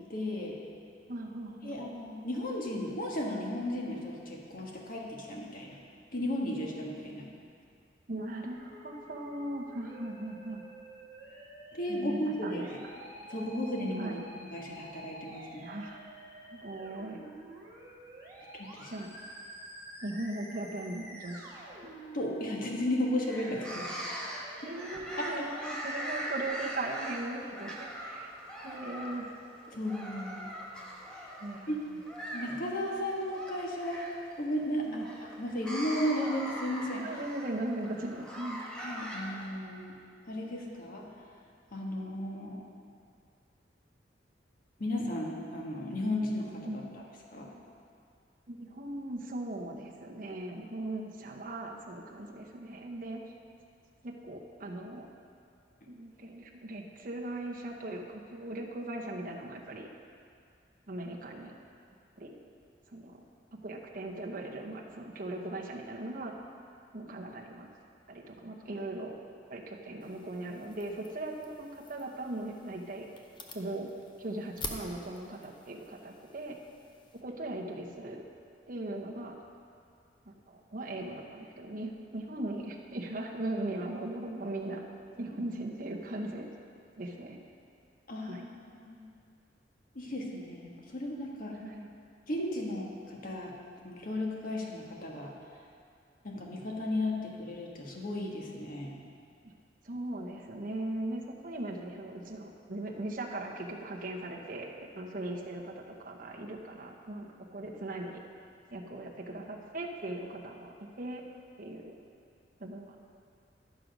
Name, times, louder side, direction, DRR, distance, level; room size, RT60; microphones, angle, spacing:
voice 1, 0.1-0.6 1.6-5.8 6.1-7.3 11.7-12.6 13.3-14.2 14.5-15.6 18.5-18.9 22.1-23.8 25.2-25.5 29.7-30.5 31.7-31.8 32.3-34.0 34.3-37.1 38.8-39.9 40.3-41.0 41.7-42.6 44.8-47.0 47.3-47.5 88.1-89.1 89.9-91.6 92.3-93.5 93.8-95.3 96.2-98.9, left 1 dB, 55° left, -1 dB, 1.4 m, -35 dB
voice 2, 1.1-1.8 8.1-10.6 11.9-12.7 14.0-14.2 15.6-16.0 16.5-17.3 18.9-19.1 20.0-21.4 24.6-28.3 28.6-29.3 31.4-32.0 32.4-32.6 34.9-35.1 37.0-38.6 46.6-46.9 48.5-53.2 54.0-55.1 55.9-59.9 60.9-61.5 62.2-62.3 62.9-63.2 63.6-66.3 66.9-67.7 68.1-69.1 69.5-73.1 73.5-73.9 74.2-76.6 77.1-78.2 78.7-79.3 80.3-84.8 85.2-86.5 87.0-87.4 88.2-88.4 91.6-91.9 99.8-108.2 108.7-111.2 111.6-111.9 112.6-112.9, right 1 dB, 50° right, -1 dB, 0.9 m, -39 dB
Musical instrument, 8.5-26.5, right 2 dB, 15° right, 1.8 m, -49 dB
sound 1, 23.3-39.5, equal, 5° left, 1.0 m, -41 dB
sound 2, 70.0-77.2, left 3 dB, 25° left, 0.7 m, -48 dB
11.5 x 6.1 x 5.2 m, 2.3 s
head